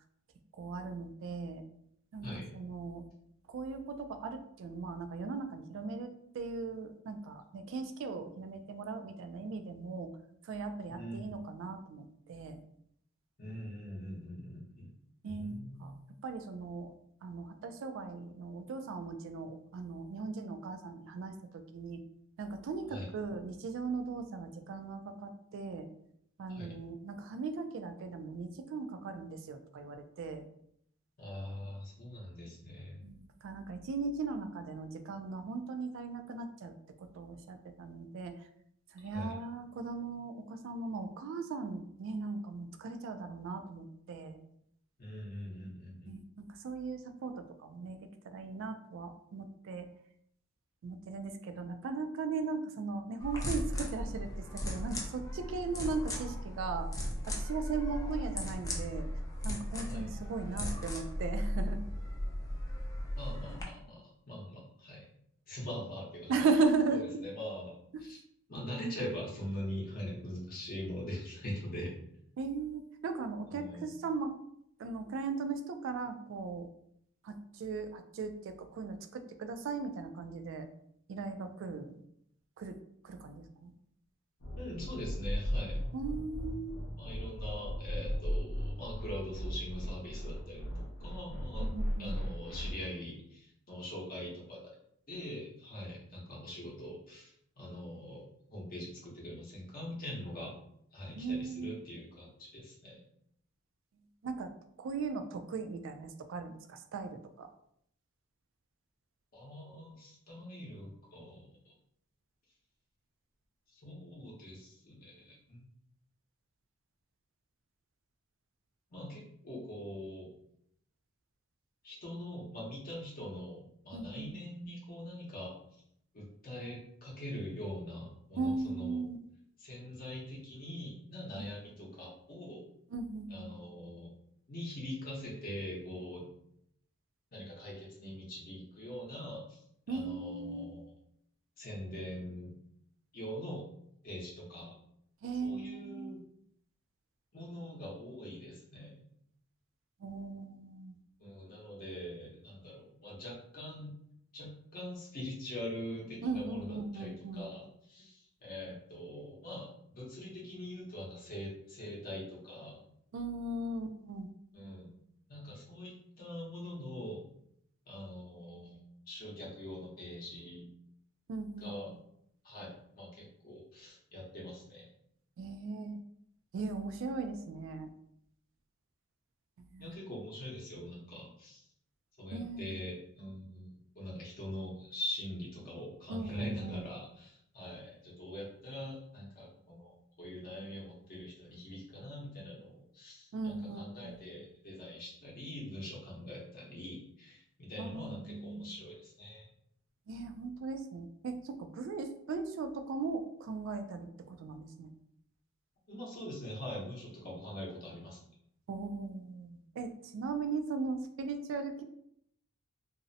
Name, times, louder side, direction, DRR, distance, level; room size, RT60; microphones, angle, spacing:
voice 1, 0.6-1.6 2.1-2.3 2.5-3.1 3.5-10.1 10.4-12.6 15.2-15.9 16.2-16.9 17.2-22.0 22.4-25.9 26.4-30.5 33.0-38.3 38.9-44.4 46.1-49.9 50.8-56.9 57.3-59.1 59.4-61.8 66.3-67.0 67.9-68.0 72.4-74.4 74.8-76.7 77.2-80.7 81.1-82.0 82.6-82.8 83.0-83.7 85.9-86.8 91.6-92.2 101.2-101.7 104.2-104.5 104.8-107.5 123.9-124.3 128.4-129.2 131.4-131.5 132.9-133.5 139.9-140.6 145.2-146.2 150.0-151.0 156.2-157.5 163.1-164.3 171.3-172.0 175.4-176.0 176.5-177.9 179.6-180.0 182.3-182.7 186.1-186.9 193.3-194.2 197.8-198.7 200.1-204.9 208.7-211.8, right 4 dB, 65° right, 8 dB, 0.3 m, -38 dB
voice 2, 10.9-11.4 13.4-14.9 15.2-16.0 22.9-23.1 26.5-26.8 31.2-33.0 39.1-39.4 45.0-46.2 59.9-60.1 63.1-65.0 65.5-66.5 66.9-68.2 68.5-71.9 73.5-73.9 84.6-85.9 87.0-91.7 92.0-94.7 95.1-98.2 98.5-100.5 100.9-103.0 109.3-111.7 113.7-115.6 118.9-120.3 121.8-125.5 126.1-129.0 129.6-132.6 133.3-134.1 134.5-136.3 137.3-140.9 141.6-142.6 143.1-143.7 144.0-144.7 145.4-146.2 147.3-149.0 151.2-154.0 154.3-159.7 160.0-162.8 164.5-164.9 165.3-167.3 167.9-168.8 169.1-170.7 171.6-171.9 172.4-174.9 179.8-181.7 182.2-199.5 205.9-208.2, left 1 dB, 45° left, -4 dB, 0.7 m, -43 dB
sound 1, 53.2-63.6, equal, 15° left, 0.4 m, -37 dB
sound 2, 84.4-92.7, equal, 80° left, 0.6 m, -36 dB
2.5 x 2.0 x 2.6 m, 0.71 s
head